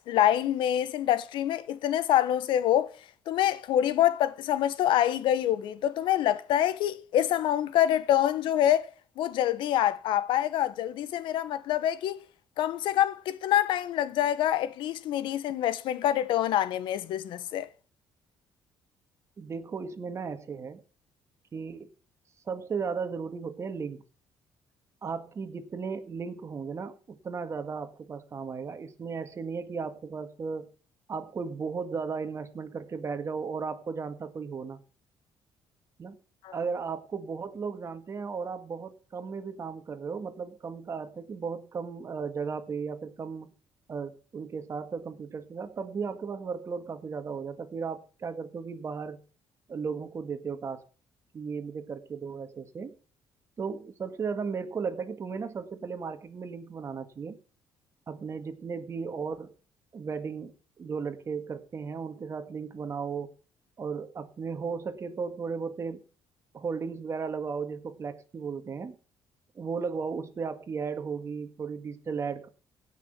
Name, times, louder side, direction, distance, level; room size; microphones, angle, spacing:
voice 1, 0.1-2.9 3.3-12.2 12.6-17.7 36.4-36.6, left 11 dB, 80° left, 1.0 m, -26 dB
voice 2, 19.4-20.8 21.5-21.9 22.4-24.0 25.0-30.7 31.1-34.8 36.0-36.2 36.5-43.5 43.9-49.2 49.7-50.9 51.3-52.9 53.6-57.4 58.1-59.5 59.9-60.5 60.8-63.3 63.8-66.0 66.5-69.0 69.5-72.5, right 5 dB, 35° right, 1.7 m, -35 dB
16.5 x 6.1 x 5.9 m
cardioid pair, 125°, 8 cm